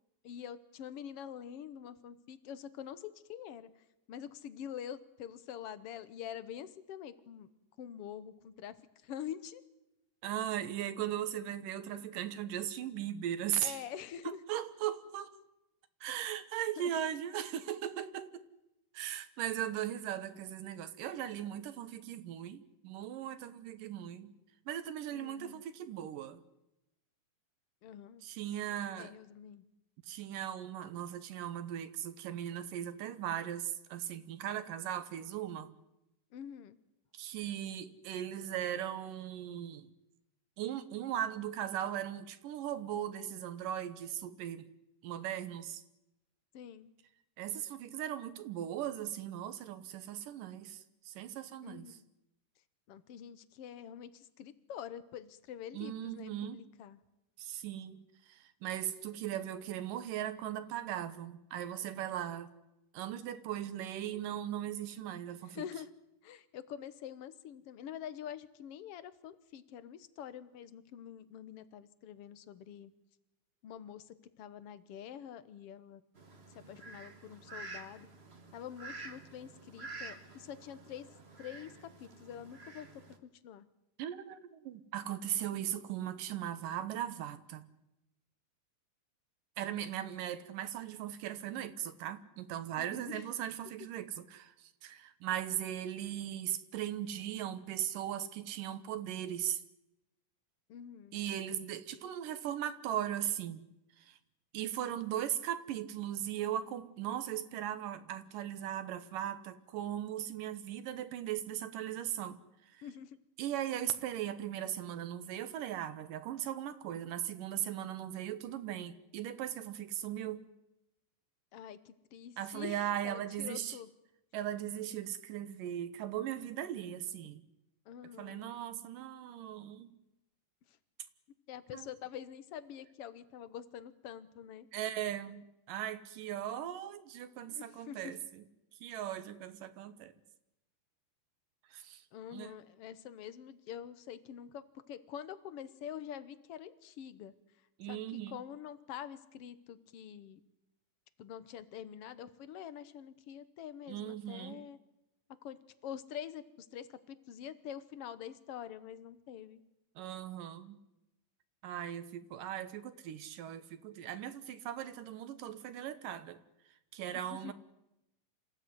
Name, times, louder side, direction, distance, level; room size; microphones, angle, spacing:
voice 1, 0.2-3.7 4.1-7.5 7.8-8.7 9.0-9.6 13.6-14.4 16.8-16.9 25.1-25.6 27.8-28.2 29.0-29.6 36.3-36.8 46.5-46.9 51.6-52.1 52.9-57.0 65.4-65.9 66.2-72.9 73.6-76.0 76.5-78.1 78.5-81.1 81.4-82.9 83.2-83.7 92.7-93.3 100.7-101.2 112.8-113.2 121.5-123.9 127.9-128.5 131.5-134.7 137.5-138.1 142.1-147.3 147.9-148.0 148.3-150.4 151.2-154.8 155.4-159.6 167.1-167.5, left 9 dB, 65° left, 1.4 m, -46 dB
voice 2, 10.2-13.8 14.5-15.3 16.0-18.4 18.9-24.3 24.7-26.4 28.2-29.1 30.1-35.7 37.1-39.9 40.6-44.7 45.0-45.8 47.4-52.0 55.7-56.6 57.4-58.0 58.3-62.5 62.9-65.6 84.0-87.6 89.6-99.6 101.1-103.6 104.0-104.2 104.5-112.4 112.7-112.8 113.4-120.4 122.4-123.8 124.3-127.5 128.2-129.9 131.7-131.9 134.7-138.4 138.8-140.1 141.7-142.0 142.3-142.5 147.8-148.4 153.9-154.6 160.0-160.8 161.6-166.4 166.9-167.5, right 11 dB, 75° right, 2.8 m, -38 dB
Fowl, 76.2-83.2, right 3 dB, 35° right, 0.9 m, -49 dB
27.0 x 15.5 x 9.5 m
omnidirectional pair, 4.0 m